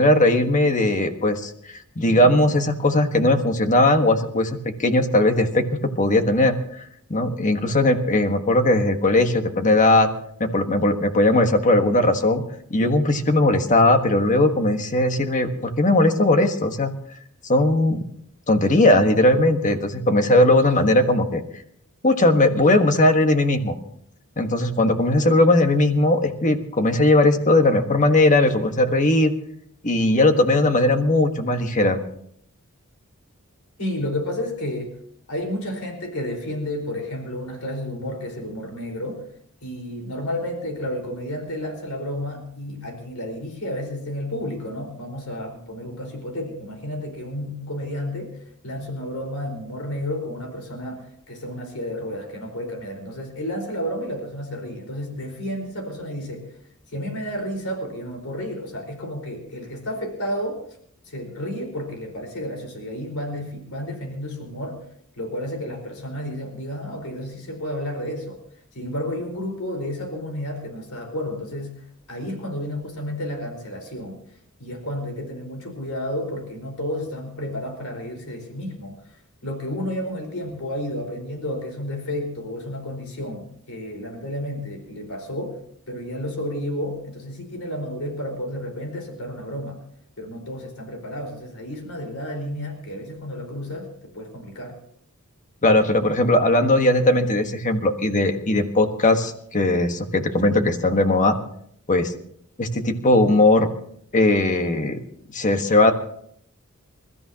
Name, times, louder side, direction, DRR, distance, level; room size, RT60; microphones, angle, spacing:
voice 1, 0.0-1.5 2.0-5.6 6.0-6.5 7.1-10.1 10.4-12.4 12.7-16.9 17.5-18.0 18.5-21.4 22.0-23.7 24.4-29.3 29.8-32.0 95.6-101.4 101.9-102.1 102.6-103.7 104.1-105.0 105.3-105.9, left 1 dB, 35° left, 6 dB, 1.4 m, -18 dB
voice 2, 33.8-34.9 35.3-39.2 39.6-48.4 48.6-56.5 56.9-60.6 61.0-64.8 65.1-68.4 68.7-71.8 72.1-74.2 74.6-79.2 79.4-85.6 85.9-89.8 90.2-94.8, left 1 dB, 70° left, 2 dB, 4.7 m, -31 dB
28.0 x 14.0 x 2.9 m, 0.67 s
head